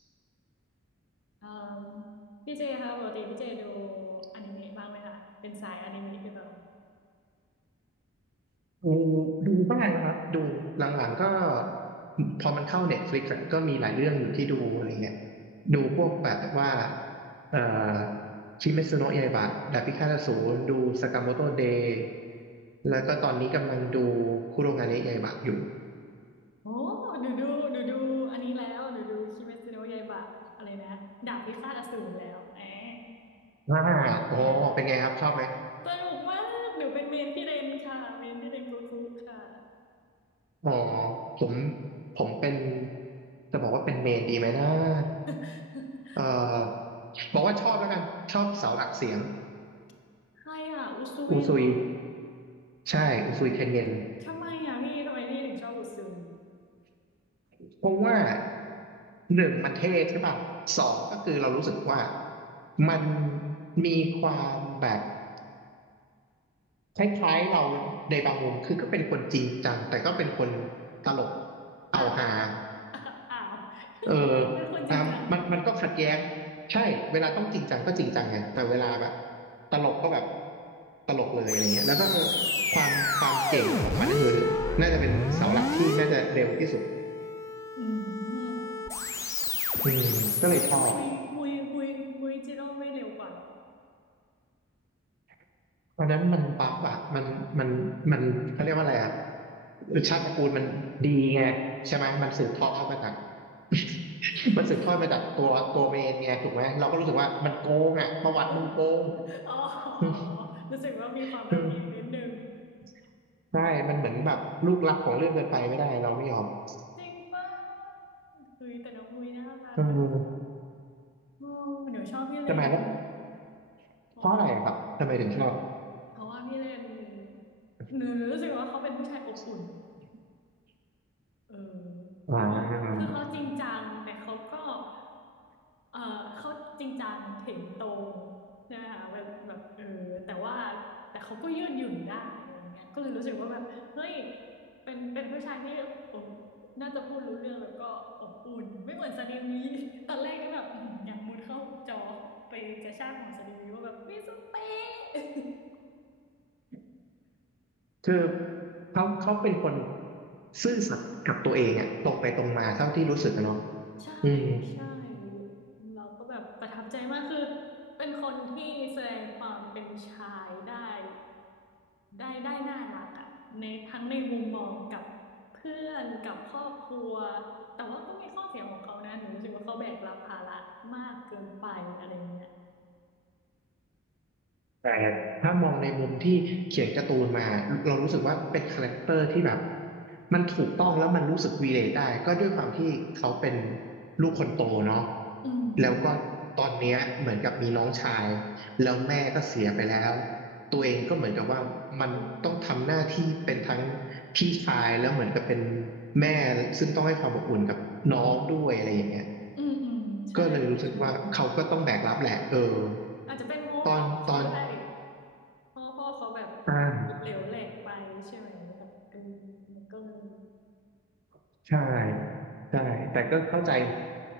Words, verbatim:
เอ่อพี่เจคะปกติพี่เจดูอนิเมะบ้างไหมคะเป็นสายอนิเมะหรือเปล่าดูดูบ้างครับดูหลังๆก็พอมันเข้าเน็ตฟลิกซ์ก็มีหลายเรื่องอยู่ที่ดูอะไรเงี้ยดูพวกแบบว่าเอ่อคิเมซุโนะยาอิบะดาบพิฆาตอสูรดูสากาโมโตเดย์แล้วก็ตอนนี้กำลังดูคุโรงาเนะยาอิบะอยู่โอ้หนูดูหนูดูอันนี้แล้วหนูดูคิเมซิโนะยาอิบะอะไรนะดาบพิฆาตอสูรแล้วแหมอ่าอ๋อเป็นไงครับชอบไหมสนุกมากหนูเป็นเมนพี่เรนค่ะเมนพี่เรนโกคุค่ะอ๋อผมผมเป็นจะบอกว่าเป็นเมนดีไหมนะเอ่อบอกว่าชอบแล้วกันชอบเสาหลักเสียงใครอ่ะอุซุยเหรออูซุยใช่อูซุยเทนเงินทำไมอ่ะพี่ทำไมพี่ถึงชอบอุซุยเพราะว่า หนึ่งมันเท่ใช่ป่ะสองก็คือเรารู้สึกว่ามันมีความแบบคล้ายๆเราในบางมุมคือก็เป็นคนจริงจังแต่ก็เป็นคนตลกเอาอ้าวฮาอ้าวเออเป็นคนจริอ่ะงจังมันมันก็ขัดแย้งใช่เวลาต้องจริงจังก็จริงจังไงแต่เวลาแบบตลกก็แบบตลกเลยอะไรเงี้ยแล้วก็ความความเก่งของมันคือน่าจะเป็นเสาหลักที่น่าจะเร็วที่สุดอืมอืมก็เลยชอบมุยมุยมุยมุยจิโร่ไม่เร็วกว่าเหรอเพราะฉะนั้นมันปั๊บอะมันมันมันเขาเรียกว่าอะไรอะ ชาติตระกูลมันดีไงใช่ไหมมันสืบทอดมาจากมันสืบทอดมาจากตัวตัวเมนไงถูกไหมเราก็รู้สึกว่ามันโกงอ่ะประวัติมันโกงอ๋อรู้สึกว่ามีความแบบอินนิดนึง ใช่มันเหมือนแบบลูกรักของเรื่องเกินไปไม่ได้เราไม่ยอมจริงมากเฮ้ยแต่น้องมุ้ยน่ารัเกออโอ้หนูชอบพี่เลนทำไมแล้วเพราะอะไรเพราะอะครับทำไมถึงชอบเพราะว่าพี่เลนหนูรู้สึกว่าเขาเป็นผู้ชายอบอุ่นเอออ่เขาาคือเขาจริงจังแต่เขาก็เออเขาจริงจังถึงตรงใช่ไหมคะแบบแบบเออแต่ว่าแต่เขาก็ยืดหยุ่นได้อะไรเงี้ยก็เลยรู้สึกว่าแบบเฮ้ยเป็นเป็นผู้ชายที่ผมน่าจะพูดรู้เรื่องแล้วก็อบอุ่นไม่เหมือนซาดิมีตอนแรกก็แบบอืมอยากมุดเข้าจอไปกระชากของซาดิมีว่าแบบมีสเปซ คือเขาเขาเป็นคนซื่อสัตย์กับตัวเองอ่ะตรงไปตรงมาเท่าที่รู้สึกอะเนาะใช่อืมใช่เราก็แบบประทับใจมากคือเป็นคนที่แสดงความเป็นชายได้ได้ได้น่ารักอะในทั้งในมุมมองกับเพื่อนกับครอบครัวแต่ว่าก็มีข้อเสียของเขานะหนูรู้สึกว่าเขาแบกรับภาระมากเกินไปอะไรเงี้ยแต่ถ้ามองในมุมที่เขียนการ์ตูนมาเรารู้สึกว่าเป็นคาแรคเตอร์ที่แบบมันถูกต้องแล้วมันรู้สึกวีเลทได้ก็ด้วยความที่เขาเป็นลูกคนโตเนาะอืมแล้วก็ตอนเนี้ยเหมือนกับมีน้องชายแล้วแม่ก็เสียไปแล้วตัวเองก็เหมือนกับว่ามันต้องทำหน้าที่เป็นทั้งพี่ชายแล้วเหมือนกับเป็นแม่ซึ่งต้องให้ความอบอุ่นกับน้องด้วยอะไรอย่างเงี้ยอืมอืมใช่ก็เลยรู้สึกใช่ว่าเขาก็ต้องแบกรับแหละเอออาจจะเป็นมุมตอนมองตอนเขาด้วยพ่อพ่อเขาแบบอ่า เหลวแหลกไปใช่ไหมแบบเออมันก็เลยใช่ใช่แต่ก็เข้าใจ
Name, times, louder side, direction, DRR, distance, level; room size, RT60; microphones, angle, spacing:
voice 1, 1.4-2.0 2.5-6.6 26.6-30.3 30.6-33.0 34.4-34.7 35.8-39.6 45.3-46.2 50.4-51.7 54.2-56.4 72.0-72.2 72.9-74.2 74.6-75.5 87.8-88.6 89.8-93.4 102.1-102.2 104.3-104.5 104.8-104.9 108.5-108.6 109.3-112.5 117.0-118.0 118.3-120.0 120.2-120.4 121.4-123.0 124.2-124.4 126.1-127.4 127.9-129.7 131.5-132.1 132.5-132.7 133.0-135.0 135.9-138.3 138.7-140.8 141.1-144.3 144.9-146.4 146.8-152.2 152.5-155.5 164.0-167.6 168.0-171.2 172.1-175.1 175.5-177.5 177.8-182.5 184.9-185.4 195.4-196.0 200.7-200.9 202.1-202.6 209.6-210.6 210.9-211.3 213.3-214.8 215.8-216.5 217.2-220.4, left 2 dB, 60° left, 5 dB, 1.0 m, -37 dB
voice 2, 8.8-11.7 12.2-15.1 15.6-16.9 17.5-18.1 18.6-22.1 22.8-25.6 33.7-35.5 40.6-41.7 42.1-42.9 43.5-45.0 46.2-46.7 47.1-49.3 51.3-51.8 52.9-54.0 57.6-58.4 59.3-60.4 60.7-62.1 62.8-63.4 63.8-65.0 67.0-70.7 71.0-71.3 71.9-72.5 74.1-74.5 74.9-76.3 76.7-79.1 79.7-80.3 81.1-82.3 82.7-86.8 89.8-90.9 96.0-99.1 99.9-101.6 101.8-103.1 103.7-109.1 110.0-110.1 111.5-111.7 113.5-116.5 119.8-120.3 122.5-122.8 124.2-125.6 132.3-133.1 158.0-158.3 158.9-159.9 160.5-161.0 161.2-163.6 164.2-164.6 184.8-189.6 190.3-193.8 194.2-195.1 195.8-196.2 196.6-200.2 200.7-205.9 206.1-207.8 208.0-209.3 210.3-213.0 213.8-214.5 216.7-217.1 221.7-222.3 222.7-223.9, right 3 dB, 45° right, 7 dB, 0.7 m, -27 dB
sound 1, 81.5-90.9, left 3 dB, 15° left, 0.4 m, -29 dB
11.0 x 8.5 x 5.2 m, 2.1 s
head